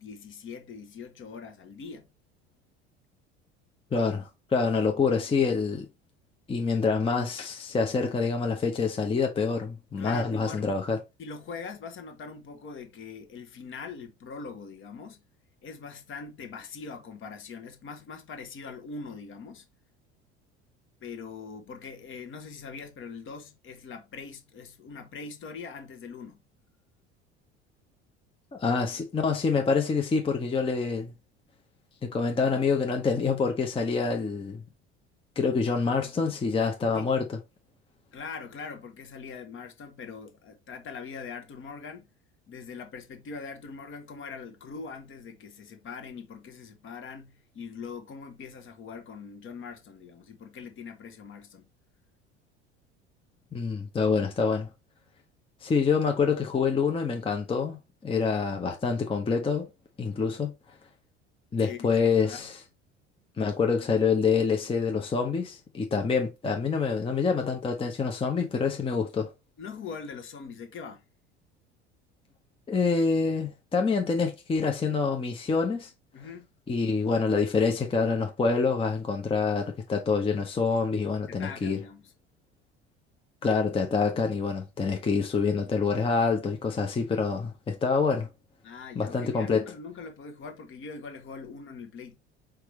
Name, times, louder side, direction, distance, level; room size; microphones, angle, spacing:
voice 1, 0.0-2.1 10.0-10.7 11.2-15.2 15.6-19.6 21.0-26.4 36.9-37.1 38.1-42.1 42.5-51.7 61.6-61.9 62.2-62.5 69.6-71.0 76.1-76.5 81.3-82.1 88.6-92.2, left 5 dB, 35° left, 1.0 m, -42 dB
voice 2, 3.9-5.9 6.5-11.0 28.5-31.1 32.0-34.6 35.4-37.3 53.5-54.7 55.6-59.7 60.0-60.5 61.5-62.6 63.4-69.3 72.7-75.9 76.7-81.8 83.4-88.3 89.0-89.7, left 5 dB, 15° left, 0.7 m, -26 dB
4.6 x 3.6 x 3.1 m
figure-of-eight pair, 65°, 34 cm